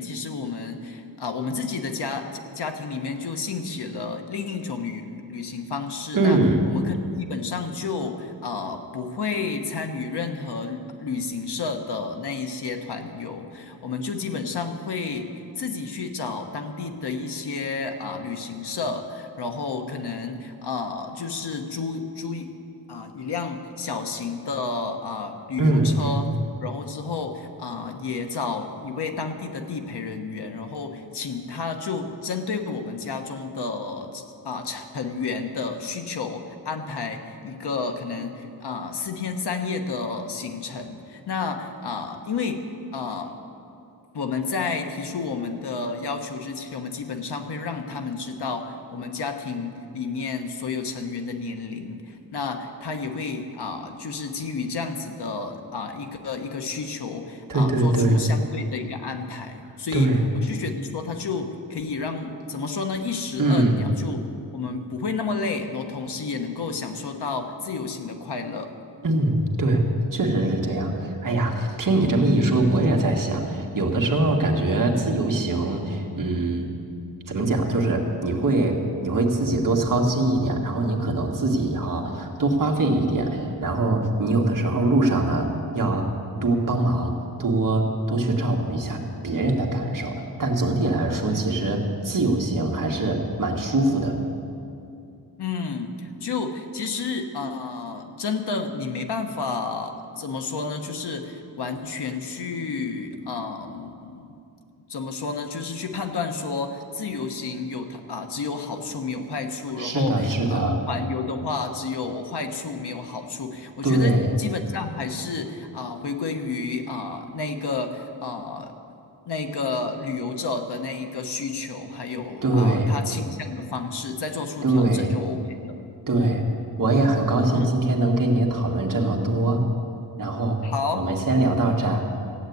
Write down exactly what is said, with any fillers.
其实我们啊、呃，我们自己的家家庭里面就兴起了另一种旅旅行方式。嗯、那我们可基本上就呃不会参与任何旅行社的那一些团游，我们就基本上会自己去找当地的一些啊、呃、旅行社，然后可能呃就是租租啊、呃、一辆小型的啊、呃、旅游车。嗯然后之后啊、呃，也找一位当地的地陪人员，然后请他就针对我们家中的啊、呃、成员的需求安排一个可能啊、呃、四天三夜的行程。那啊、呃，因为啊、呃、我们在提出我们的要求之前，我们基本上会让他们知道我们家庭里面所有成员的年龄。那他也会啊、呃，就是基于这样子的啊、呃、一个一个需求啊、呃，做出相对的一个安排，所以我就觉得说，他就可以让怎么说呢，一石二鸟，就我们不会那么累，然后同时也能够享受到自由行的快乐。嗯，对，确实是这样。哎呀，听你这么一说，我也在想，有的时候感觉自由行，嗯，怎么讲，就是你会你会自己多操心一点，然后你可能自己哈。多花费一点，然后你有的时候路上呢要多帮忙，多多去照顾一下别人的感受。但总体来说，其实自由行还是蛮舒服的。嗯，就其实呃，真的你没办法怎么说呢？就是完全去呃。怎么说呢？就是去判断说自由行有啊、呃、只有好处没有坏处，然后呃环游的话只有坏处没有好处。我觉得基本上还是啊、呃、回归于啊、呃、那个呃那个旅游者的那一个需求，还有呃他倾向的方式，再做出调整就 OK 了。对，我也很高兴今天能跟你讨论这么多，然后我们先聊到这儿。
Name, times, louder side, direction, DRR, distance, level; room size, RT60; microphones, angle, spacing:
voice 1, 0.0-22.5 22.9-26.3 26.6-43.4 44.1-64.2 64.5-68.7 91.3-91.5 95.4-104.3 104.9-118.7 119.3-125.9 126.1-126.4 127.5-127.7 130.6-131.0, left 4 dB, 75° left, 5 dB, 1.2 m, -31 dB
voice 2, 6.1-6.6 25.6-26.2 57.5-58.2 59.9-60.2 63.4-63.9 69.0-70.9 71.2-76.7 77.3-85.5 85.7-86.0 86.4-87.1 87.4-94.1 109.8-110.8 113.8-114.3 122.4-122.9 124.6-125.1 126.1-126.4 126.8-129.7 130.2-130.6 130.9-132.0, right 2 dB, 50° right, 1 dB, 1.8 m, -22 dB
14.5 x 8.2 x 9.4 m, 2.6 s
wide cardioid pair, 135°, 40 cm